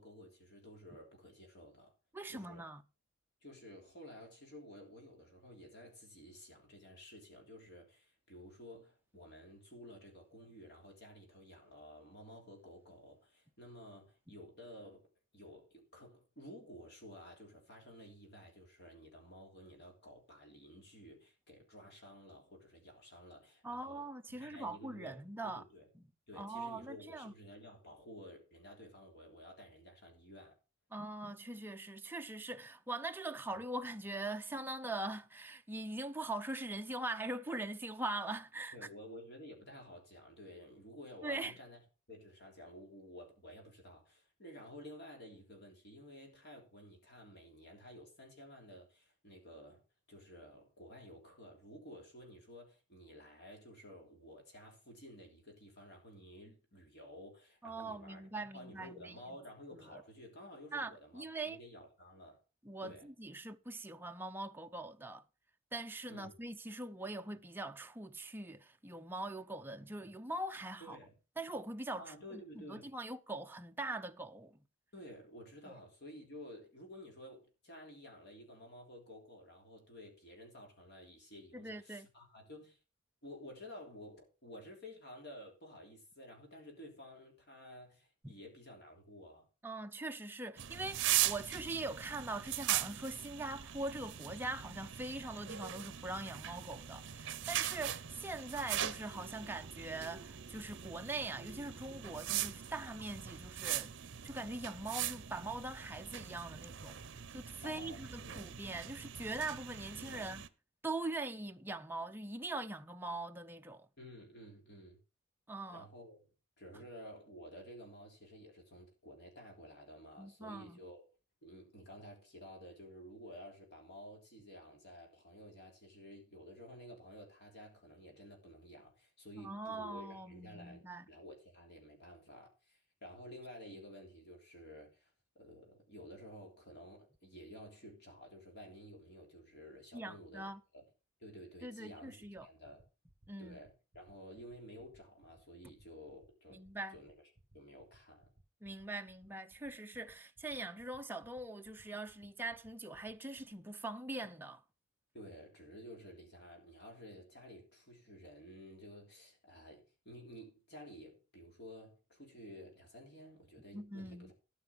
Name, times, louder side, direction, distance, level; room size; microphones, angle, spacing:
voice 1, 0.0-1.9 2.3-2.7 3.4-15.0 15.3-25.2 25.4-25.9 26.3-30.6 38.7-41.8 42.1-49.8 50.1-62.4 62.8-63.1 66.1-66.4 70.8-71.2 72.0-72.9 74.9-82.8 83.2-89.5 107.6-108.5 110.0-110.3 114.0-115.0 115.7-116.3 116.6-121.0 121.4-140.8 141.2-142.2 142.4-142.9 143.4-147.2 147.5-148.3 155.1-164.3, equal, 50° left, 3.5 m, -53 dB
voice 2, 2.1-2.8 23.6-25.6 25.9-26.0 26.4-27.3 30.9-38.8 41.2-41.6 57.6-59.2 59.9-60.0 60.7-61.6 62.6-65.2 65.7-71.0 71.4-72.4 72.7-74.6 75.7-75.8 81.5-82.1 89.6-103.9 104.2-110.4 110.8-113.9 115.5-115.9 120.2-120.8 129.4-131.0 139.9-140.6 141.6-142.5 143.3-143.6 146.5-146.9 148.6-154.6 163.7-164.3, right 2 dB, 10° right, 0.5 m, -42 dB
sound 1, 90.6-110.5, right 12 dB, 60° right, 0.7 m, -40 dB
sound 2, 142.2-153.5, right 1 dB, 35° right, 2.5 m, -65 dB
13.5 x 5.8 x 5.8 m
head